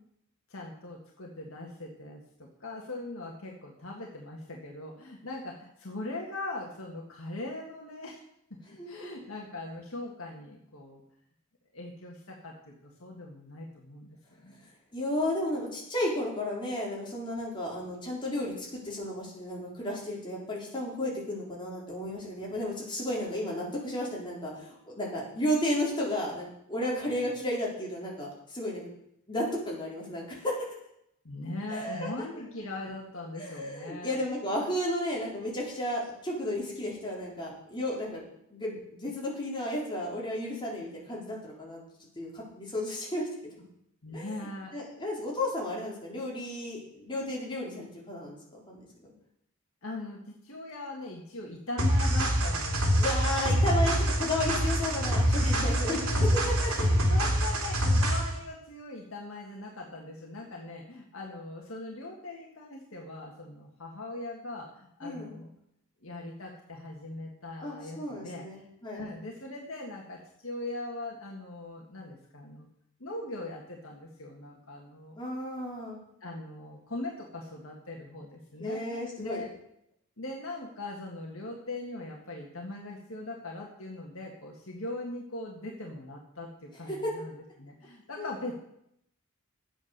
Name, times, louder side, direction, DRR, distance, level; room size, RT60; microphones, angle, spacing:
voice 1, 0.5-8.2 8.9-11.0 11.7-14.7 31.2-34.2 44.0-44.7 49.8-53.0 55.4-56.3 56.7-65.5 66.0-68.7 68.9-72.7 73.0-75.2 76.2-79.5 80.2-88.5, left 2 dB, 70° left, -1 dB, 1.8 m, -40 dB
voice 2, 8.7-9.1 14.9-28.9 29.3-30.5 31.7-32.1 33.4-38.2 38.5-41.8 42.2-43.3 44.1-44.4 44.7-49.1 53.0-55.9 65.0-65.3 67.6-69.0 75.2-76.0 78.6-79.5 86.9-87.1 88.2-88.3, left 1 dB, 25° left, -4 dB, 4.1 m, -33 dB
sound 1, 51.8-58.4, equal, 90° right, 2.9 m, -25 dB
12.0 x 8.7 x 6.7 m, 0.76 s
head